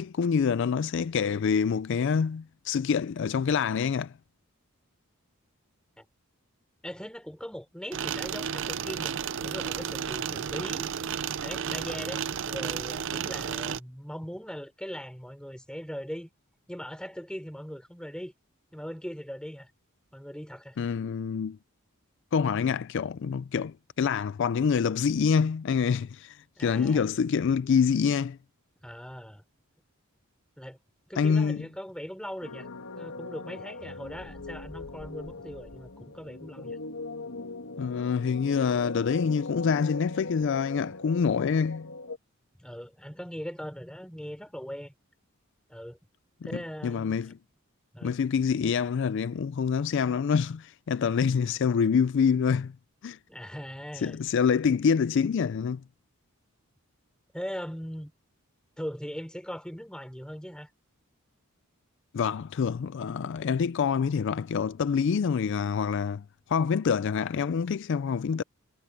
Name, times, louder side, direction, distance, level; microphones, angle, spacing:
voice 1, 0.0-4.1 20.8-21.6 22.3-28.4 31.2-31.7 37.8-41.9 46.4-47.4 48.0-52.7 53.0-53.2 54.0-55.8 62.1-66.2 66.5-68.4, left 6 dB, 55° left, 0.4 m, -26 dB
voice 2, 6.8-10.9 11.4-16.3 16.7-18.3 18.7-19.7 20.1-20.8 26.6-27.1 28.8-29.4 30.6-30.8 31.1-32.7 32.9-36.8 42.6-44.9 45.7-46.0 46.4-47.2 47.9-48.1 53.3-54.2 57.3-58.1 58.8-60.7, equal, 5° left, 4.8 m, -40 dB
sound 1, 7.9-13.8, right 7 dB, 60° right, 0.5 m, -32 dB
sound 2, 32.4-42.2, left 2 dB, 90° left, 2.1 m, -40 dB
head